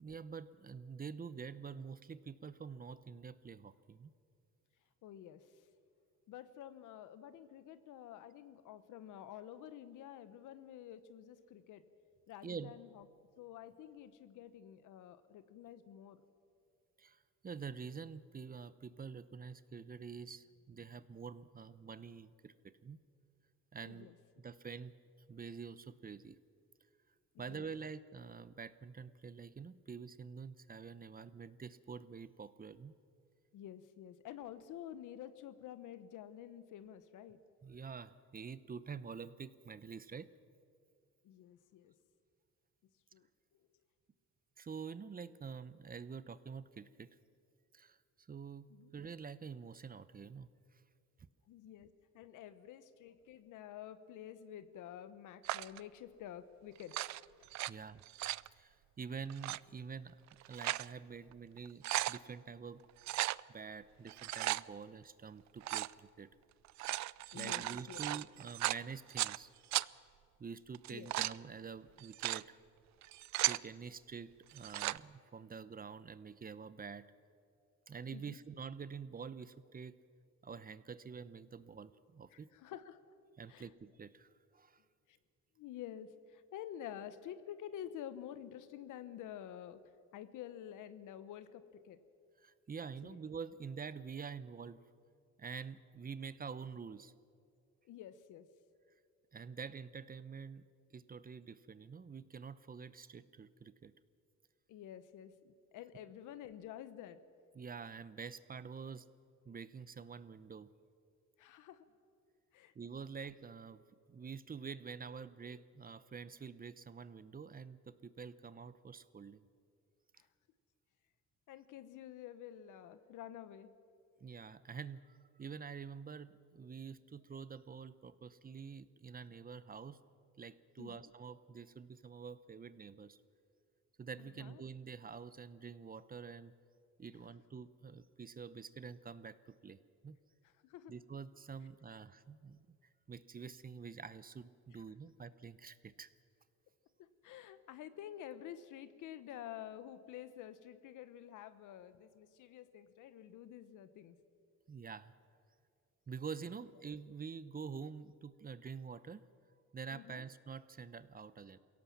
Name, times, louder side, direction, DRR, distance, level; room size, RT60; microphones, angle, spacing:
voice 1, 0.0-4.1 12.4-12.7 17.0-22.5 22.8-23.0 23.7-24.1 24.4-24.9 25.3-26.4 27.4-32.9 37.6-40.3 44.6-47.1 47.7-50.5 57.7-58.0 58.6-60.2 60.4-62.8 63.5-66.3 67.3-69.5 70.4-72.6 73.5-77.1 77.9-80.0 80.4-82.5 83.4-84.3 84.5-84.8 92.4-94.8 95.4-97.1 99.3-100.6 100.9-103.9 107.5-109.1 109.4-110.7 112.7-119.4 124.2-130.0 130.4-133.2 134.0-136.5 137.0-139.8 140.0-140.2 140.9-142.8 143.1-146.1 154.7-155.1 156.1-159.2 159.7-161.6, right 6 dB, 30° right, 16 dB, 0.7 m, -47 dB
voice 2, 5.0-5.4 6.3-11.8 12.3-13.1 13.4-16.2 23.8-24.2 27.3-27.6 33.5-37.4 41.2-41.9 43.1-43.3 48.7-48.9 51.5-51.9 52.1-57.1 57.4-57.9 67.3-68.0 70.9-71.1 78.1-78.4 82.3-83.0 83.5-83.7 85.1-85.2 85.6-89.8 90.1-92.0 93.0-93.2 97.8-98.5 104.7-107.2 111.4-111.8 112.5-112.7 120.2-120.3 121.5-123.7 130.8-131.1 134.2-134.6 140.4-140.9 144.7-144.8 147.2-154.2 156.5-156.6 159.9-160.2, left 10 dB, 85° left, 13 dB, 1.1 m, -50 dB
sound 1, 55.4-55.8 56.8-57.7 58.0-58.5 59.3-59.6 60.3-60.9 61.3-61.4 61.7-62.2 63.0-63.4 64.1-64.6 65.6-65.9 66.7-69.4 69.7-69.9 70.7-71.4 72.0-72.4 73.0-73.6 74.5-75.0, right 16 dB, 65° right, 0.4 m, -36 dB
22.5 x 17.0 x 7.3 m, 2.4 s
cardioid pair, 90°, 30 cm